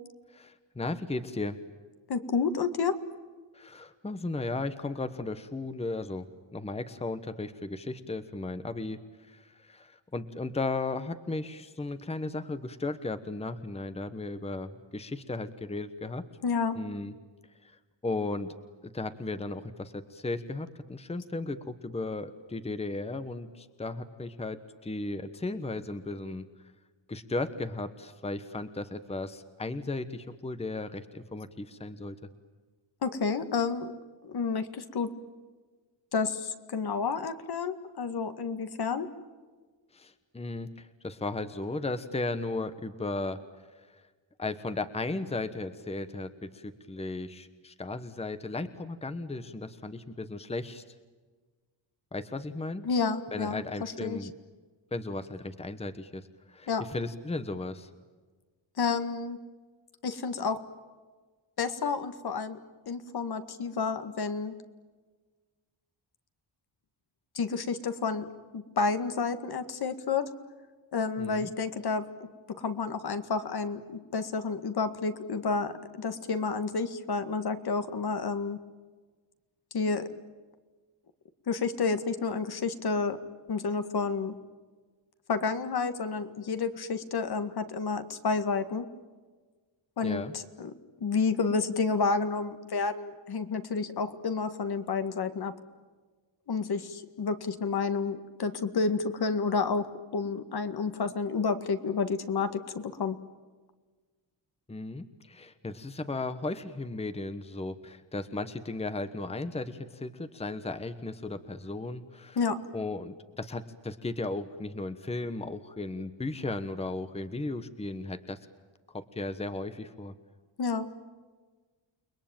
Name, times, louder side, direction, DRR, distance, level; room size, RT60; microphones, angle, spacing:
voice 1, 0.3-1.6 3.5-6.3 6.5-16.2 16.7-17.1 17.6-18.5 18.8-26.5 27.1-32.2 39.9-43.4 43.7-43.9 44.4-50.8 52.1-52.9 53.3-54.3 54.9-57.9 71.2-71.5 90.0-90.3 104.7-112.4 112.7-118.4 118.9-120.1, left 2 dB, 15° left, 11 dB, 1.2 m, -35 dB
voice 2, 2.1-3.0 16.4-16.8 33.0-33.9 34.2-35.1 36.1-39.1 52.8-54.2 56.7-56.8 58.8-59.4 60.0-60.6 61.6-62.6 62.9-64.5 67.4-68.3 68.5-70.3 70.9-72.0 72.6-73.8 74.1-78.6 79.7-80.0 81.5-83.2 83.5-84.3 85.3-88.9 90.0-90.7 91.0-95.5 96.5-103.2 112.4-112.6 120.6-120.9, left 4 dB, 55° left, 9 dB, 2.0 m, -30 dB
30.0 x 21.5 x 9.0 m, 1.4 s
wide cardioid pair, 135°, 46 cm